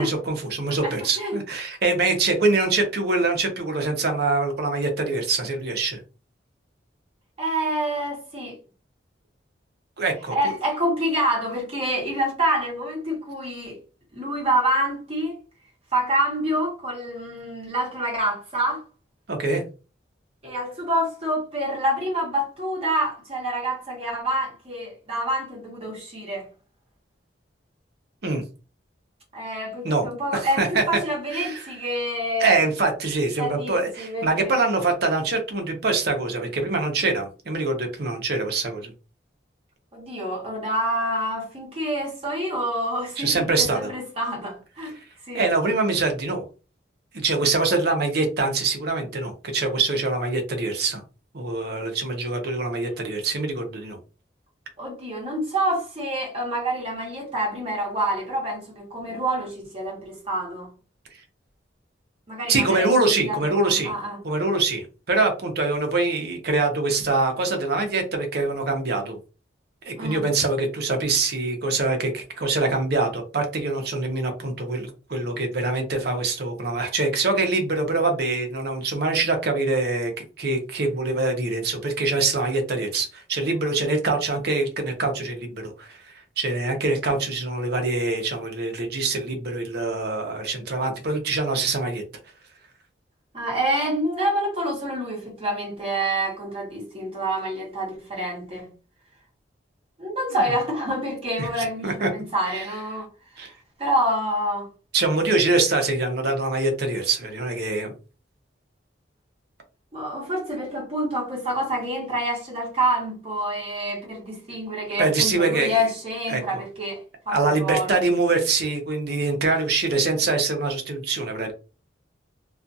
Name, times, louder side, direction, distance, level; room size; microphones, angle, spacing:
voice 1, 0.0-6.0 10.0-10.4 19.3-19.6 28.2-28.4 29.8-30.1 30.3-30.8 31.3-31.7 32.4-38.9 43.2-43.9 45.3-46.4 47.1-51.0 51.3-54.0 62.5-63.9 64.2-69.2 69.9-86.0 86.4-92.0 100.4-100.5 101.4-102.1 103.4-103.5 104.9-107.9 115.0-115.7 116.3-116.4 117.3-121.5, right 3 dB, 60° right, 0.7 m, -24 dB
voice 2, 0.7-1.4 7.4-8.6 10.3-13.8 14.1-15.4 15.9-18.8 20.4-26.5 29.3-32.5 33.4-34.6 39.9-44.9 45.3-45.5 54.8-60.7 62.3-64.2 70.0-70.3 93.3-98.7 100.0-103.1 103.3-103.5 103.8-104.7 109.9-118.0, right 1 dB, 30° right, 1.0 m, -27 dB
2.4 x 2.3 x 2.6 m
head